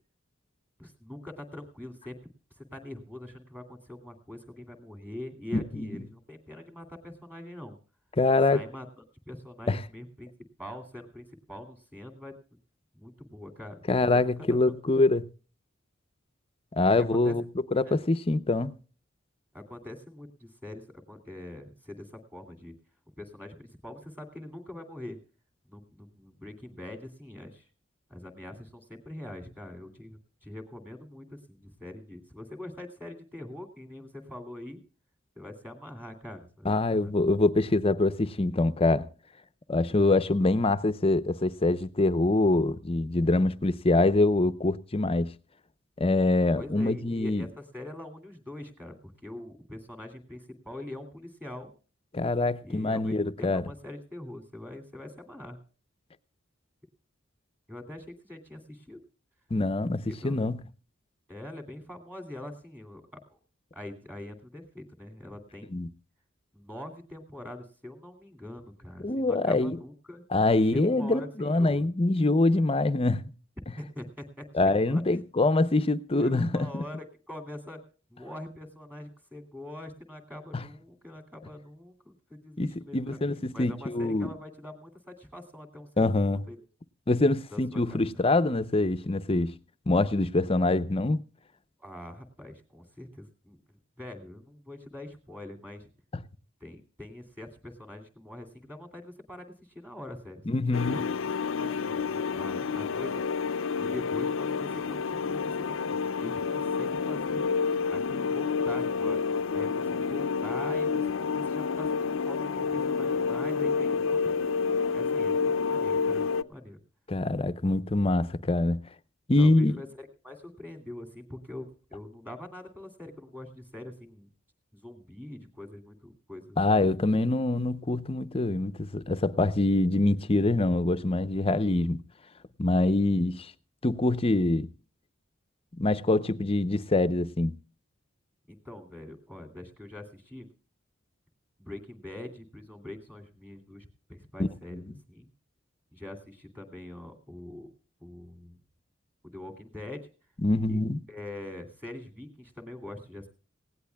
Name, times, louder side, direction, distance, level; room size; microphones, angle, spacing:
voice 1, 0.8-2.2 2.6-7.8 8.5-8.9 9.3-10.3 10.6-12.3 12.9-13.8 14.1-14.3 14.6-14.7 17.0-17.3 17.8-18.0 19.5-22.7 23.2-25.2 25.7-27.7 28.1-34.8 35.4-37.1 46.6-51.7 52.6-55.6 57.7-59.0 60.1-60.5 61.3-63.4 63.7-65.8 66.5-70.2 70.5-71.9 73.8-75.0 76.1-77.8 78.1-83.2 83.5-86.6 87.5-88.2 91.8-95.9 96.6-100.4 100.9-101.1 101.6-103.1 103.8-107.6 107.9-109.2 109.5-114.4 114.9-116.8 119.4-124.3 124.7-126.9 132.8-133.1 138.5-140.5 141.6-145.3 145.9-147.7 148.0-148.6 149.2-150.1 150.7-150.8 151.1-153.3, left 1 dB, 10° right, 2.6 m, -43 dB
voice 2, 5.5-6.0 8.2-8.6 9.7-9.8 13.9-15.3 16.7-17.4 17.7-18.8 36.6-39.1 39.7-45.3 46.0-47.5 52.1-53.6 59.5-60.6 65.7-65.9 69.0-69.8 70.3-73.3 74.5-76.8 80.5-80.6 82.6-84.3 86.0-86.4 87.1-89.5 89.9-91.2 96.1-96.2 100.5-101.0 117.1-118.8 119.3-119.8 126.6-132.0 132.6-133.5 133.8-134.7 135.8-137.5 150.4-151.0, left 2 dB, 30° left, 0.7 m, -25 dB
sound 1, 100.7-116.4, left 5 dB, 75° left, 0.6 m, -29 dB
19.0 x 17.0 x 2.3 m
head